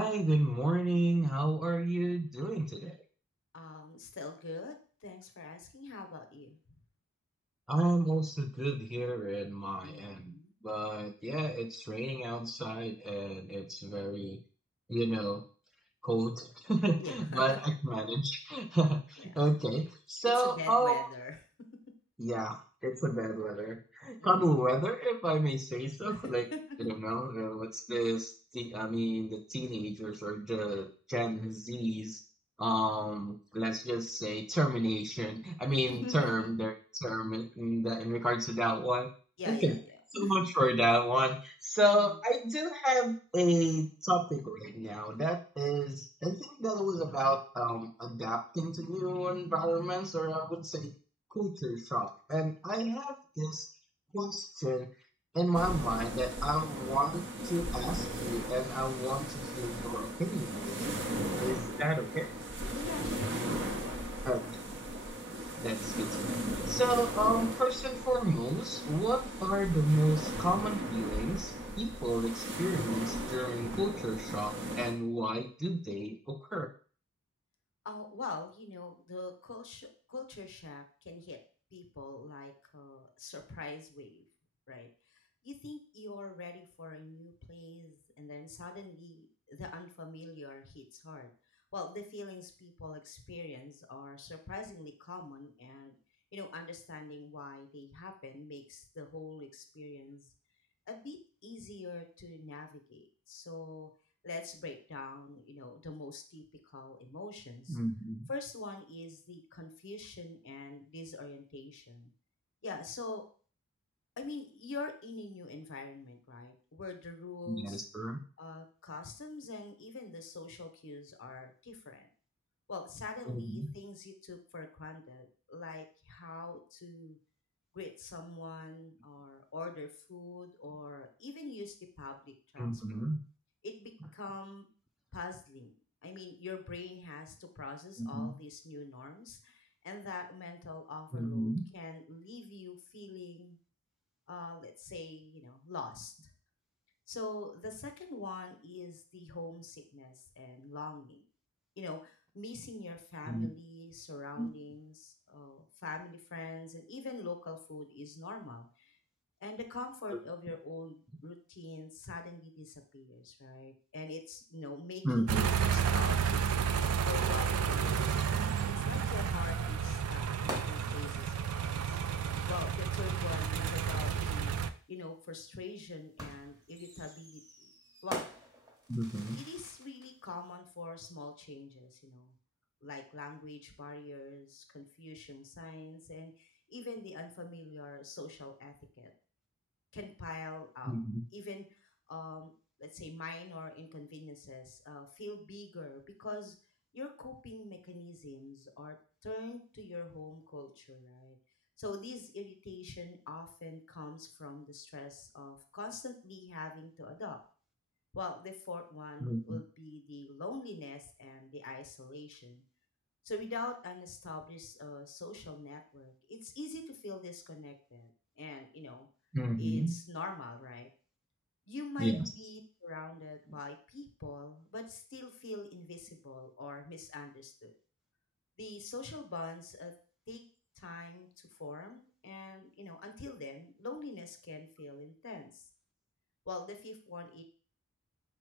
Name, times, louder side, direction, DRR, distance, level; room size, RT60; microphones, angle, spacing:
voice 1, 0.0-3.0 7.7-10.3 10.6-14.4 14.9-15.4 16.0-21.1 22.2-22.6 22.8-26.4 26.8-32.2 32.6-36.7 37.0-39.1 39.5-39.7 40.1-50.9 51.3-53.7 54.1-54.9 55.3-60.9 61.4-62.3 64.3-64.4 65.6-66.4 66.7-76.7 107.7-108.3 117.5-118.2 123.3-123.7 132.6-133.2 138.0-138.3 141.1-141.6 153.3-153.5 154.4-154.5 165.0-165.5 178.9-179.4 190.9-191.2 209.2-209.6 219.3-220.0 222.0-222.3, right 1 dB, ahead, 3 dB, 0.3 m, -32 dB
voice 2, 3.5-6.6 9.8-10.5 17.0-17.7 19.2-19.3 20.4-21.4 24.2-24.7 26.1-26.9 35.9-36.6 39.4-39.8 40.2-40.3 41.9-42.2 61.4-61.7 62.7-63.3 63.6-64.7 77.8-81.4 81.7-84.2 84.7-91.3 91.7-95.9 96.3-100.3 100.9-103.9 104.2-107.8 108.3-112.1 112.6-113.3 114.2-117.9 118.4-122.1 122.7-127.2 127.7-133.1 133.6-134.7 135.1-135.7 136.0-143.6 144.3-146.1 147.1-151.2 151.8-159.0 159.4-166.4 167.0-168.2 168.8-172.0 172.5-174.5 174.9-177.7 178.0-178.4 179.3-182.3 182.8-189.1 189.9-190.9 191.3-191.6 192.1-192.5 192.8-196.5 196.9-199.0 199.2-201.4 201.8-207.4 208.1-212.6 213.2-218.1 218.4-219.1 219.6-220.9 221.7-227.7 228.6-229.9 230.3-230.4 230.8-231.3 231.6-235.6 236.5-237.4, left 3 dB, 60° left, 7 dB, 0.7 m, -44 dB
sound 1, 55.5-74.9, right 1 dB, 55° right, 0.7 m, -37 dB
sound 2, 165.3-174.7, right 7 dB, 90° right, 0.4 m, -31 dB
sound 3, 168.9-172.6 174.0-174.1 176.2-180.1, right 1 dB, 15° right, 0.9 m, -46 dB
5.1 x 2.1 x 4.5 m, 0.40 s
head